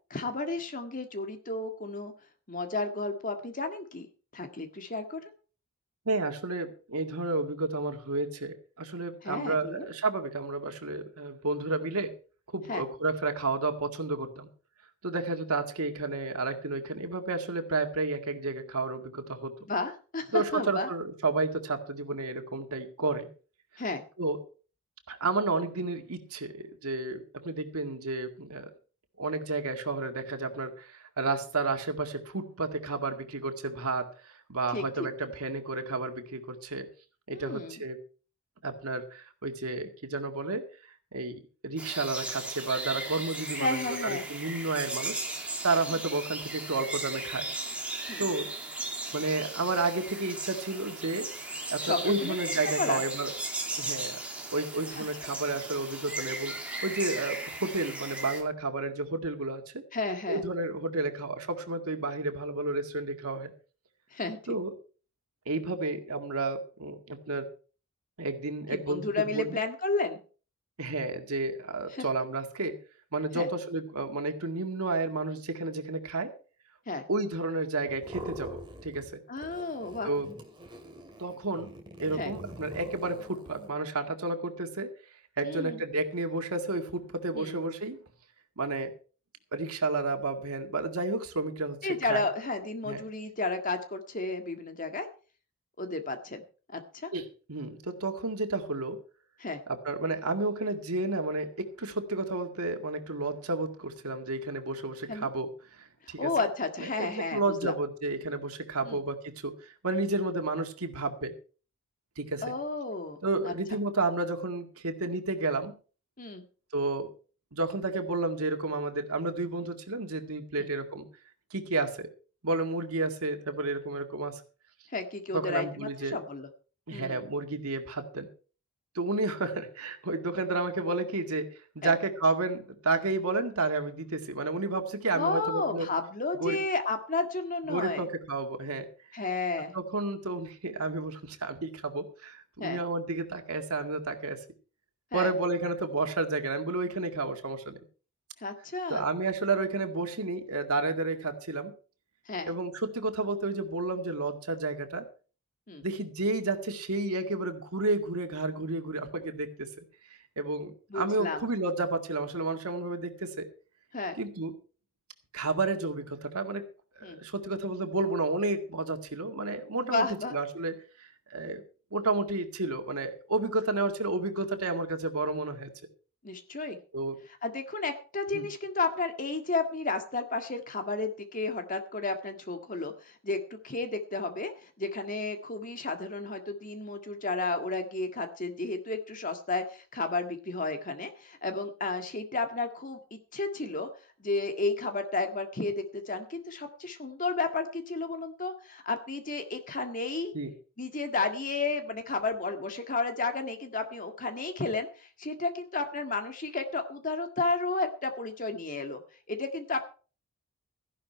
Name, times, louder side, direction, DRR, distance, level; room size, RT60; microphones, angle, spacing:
voice 1, 0.1-2.1 2.5-4.1 4.3-5.2 9.2-9.9 12.7-12.8 19.6-20.9 23.8-24.0 34.7-35.1 37.3-37.8 43.6-44.2 45.9-46.0 48.1-48.3 51.8-53.0 54.9-55.0 59.9-60.4 64.1-64.4 68.7-70.2 71.9-72.1 73.3-73.5 76.9-77.1 79.3-80.1 82.2-82.3 85.4-85.8 87.3-87.6 91.8-95.1 95.8-96.4 96.7-97.1 99.4-99.6 105.1-105.3 106.1-107.7 108.8-109.0 112.4-113.2 113.4-113.5 116.2-116.4 120.6-120.7 124.9-126.5 126.9-127.2 131.8-131.9 135.1-138.1 139.1-139.7 142.6-142.8 145.1-145.3 148.4-149.1 152.3-152.5 155.7-155.9 160.9-161.4 163.9-164.2 167.0-167.2 169.8-170.3 176.2-176.8 177.4-184.5 184.8-193.9 194.2-200.3 200.8-209.0 209.3-209.8, left 3 dB, 35° left, 7 dB, 1.8 m, -32 dB
voice 2, 6.1-12.1 12.5-14.5 15.0-19.5 20.3-23.3 24.2-24.4 25.1-28.7 29.2-34.1 34.5-36.9 37.3-38.0 38.6-40.6 41.1-45.2 45.6-47.5 48.2-48.5 49.1-51.3 51.7-53.3 53.8-54.2 54.5-56.5 56.8-59.8 60.3-63.5 64.5-64.7 65.5-67.5 68.2-69.6 70.8-72.8 73.1-76.3 77.1-79.2 80.0-80.3 81.2-81.7 82.0-84.9 85.4-88.0 88.6-88.9 89.5-92.2 92.9-93.0 97.1-99.0 99.7-105.5 106.1-106.3 106.8-111.3 112.2-112.5 113.2-115.7 116.7-117.1 117.5-121.1 121.5-122.1 122.4-124.4 125.3-126.2 126.9-128.3 129.0-131.5 131.8-135.9 136.3-136.6 137.7-138.9 139.7-144.4 145.1-147.8 148.9-151.7 152.5-155.0 155.8-159.8 160.4-163.5 164.2-164.5 165.3-166.6 167.0-171.6 171.9-175.7 176.9-177.2 178.3-178.5 200.3-200.5, right 3 dB, 85° right, 6 dB, 2.1 m, -31 dB
sound 1, 41.8-58.4, right 2 dB, 5° right, 2.5 m, -37 dB
sound 2, 77.9-79.1 79.4-83.7, right 1 dB, 20° right, 2.6 m, -44 dB
14.5 x 11.0 x 4.5 m, 0.37 s
head